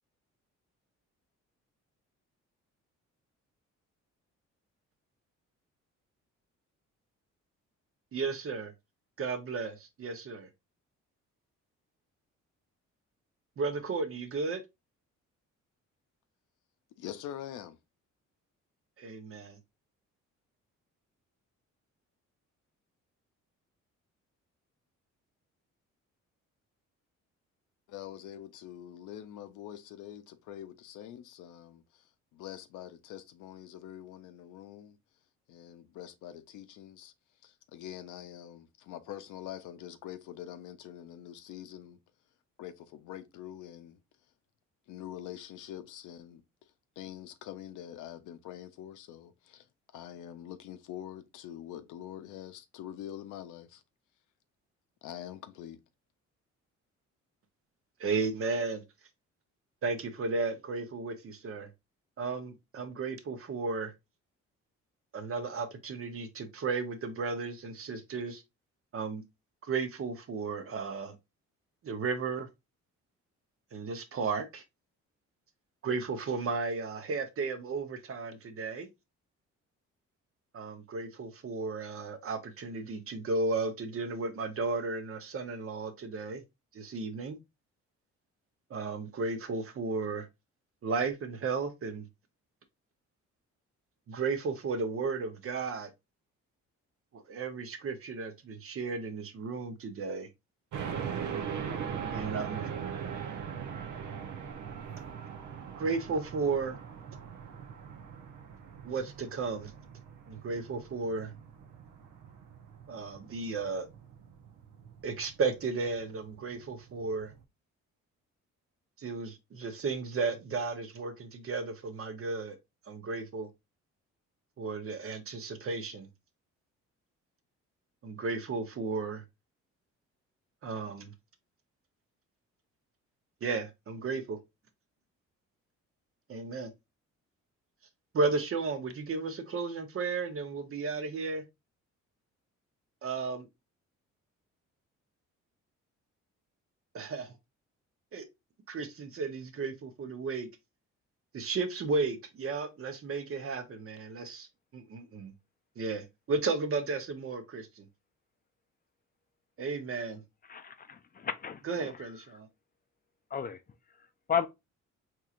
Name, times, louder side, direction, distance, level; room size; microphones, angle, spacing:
voice 1, 8.1-8.7 9.2-10.5 13.6-14.6 19.0-19.6 58.0-58.8 59.8-61.7 62.2-63.9 65.1-68.4 68.9-69.2 69.6-71.1 71.8-72.5 73.7-74.6 75.8-78.9 80.5-86.4 86.7-87.4 88.7-90.3 90.8-92.1 94.1-95.9 97.1-100.3 102.1-102.7 105.8-106.8 108.8-109.7 110.3-111.3 112.9-113.9 115.0-117.3 119.0-122.6 122.9-123.5 124.6-126.1 128.0-129.2 130.6-131.1 133.4-134.4 136.3-136.7 138.1-141.4 143.0-143.5 146.9-147.4 148.1-148.2 148.7-150.5 151.3-154.5 154.7-155.3 155.8-157.9 159.6-160.2 161.7-162.5, right 4 dB, 45° right, 0.8 m, -34 dB
voice 2, 17.0-17.8 27.9-35.0 35.5-37.1 37.4-42.0 42.6-44.0 44.9-46.4 47.0-49.7 49.9-53.8 55.0-55.8, left 11 dB, 85° left, 0.6 m, -45 dB
sound 1, 100.7-117.4, right 7 dB, 75° right, 0.8 m, -41 dB
voice 3, 160.4-162.4 163.3-164.5, left 8 dB, 30° left, 0.4 m, -35 dB
4.5 x 3.0 x 2.4 m
cardioid pair, 90°, 30 cm